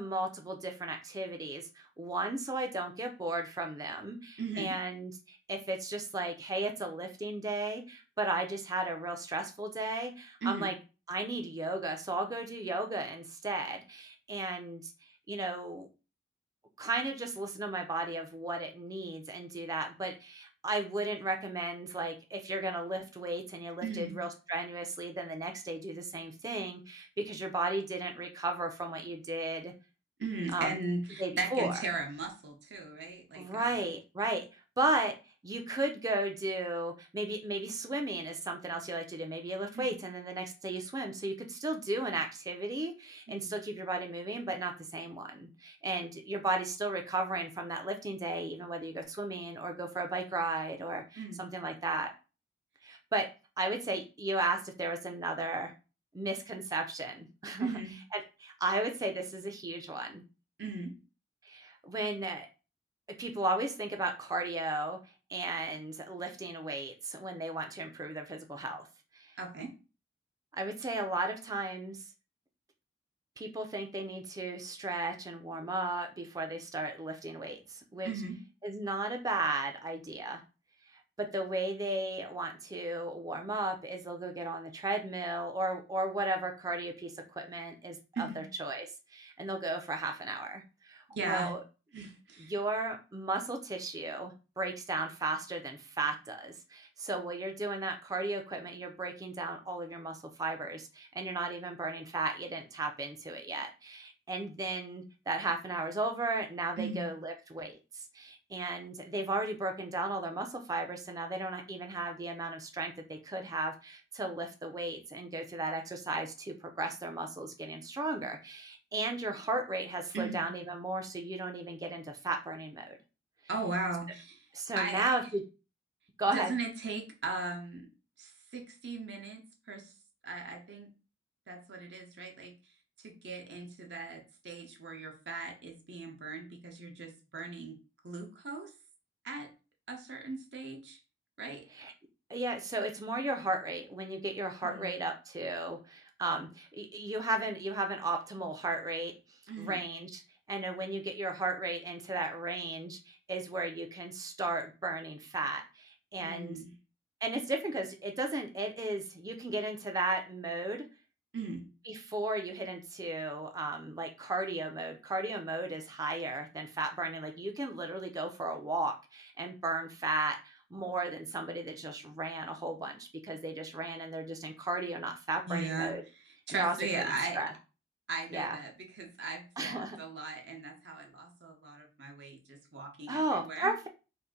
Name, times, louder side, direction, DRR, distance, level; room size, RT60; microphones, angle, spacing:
voice 1, 0.0-10.7 11.1-14.9 15.3-15.9 16.8-29.7 30.5-30.7 31.2-31.8 33.3-35.1 35.4-52.1 52.8-53.3 53.6-55.7 56.1-57.7 58.1-60.2 61.4-62.5 63.2-65.0 65.3-68.9 69.1-69.3 70.5-72.0 73.4-78.1 78.6-80.4 81.2-88.9 89.1-91.6 92.5-107.8 108.1-123.0 124.5-125.4 126.2-126.5 141.7-141.9 142.3-149.1 149.6-150.2 150.5-156.6 157.2-160.8 161.9-176.0 176.5-177.5 178.3-178.6 179.6-180.0 183.1-183.9, right 2 dB, 20° right, 5 dB, 0.4 m, -35 dB
voice 2, 4.4-4.8 10.4-10.7 23.8-24.1 30.2-33.7 39.7-40.0 43.3-43.5 51.2-51.4 57.6-57.9 60.6-60.9 69.4-69.7 78.0-78.4 88.1-88.4 91.1-91.5 91.9-92.5 106.8-107.0 120.1-120.4 123.5-124.5 124.8-125.1 126.3-127.9 128.2-129.9 130.2-130.9 131.5-132.5 133.0-137.8 138.0-138.7 139.2-139.5 139.9-141.0 141.4-141.7 144.6-144.9 149.5-149.8 156.2-156.7 161.3-161.6 175.5-175.9 176.3-177.4 178.1-183.7, right 3 dB, 70° right, 3 dB, 0.8 m, -38 dB
2.7 x 2.5 x 3.6 m, 0.31 s
head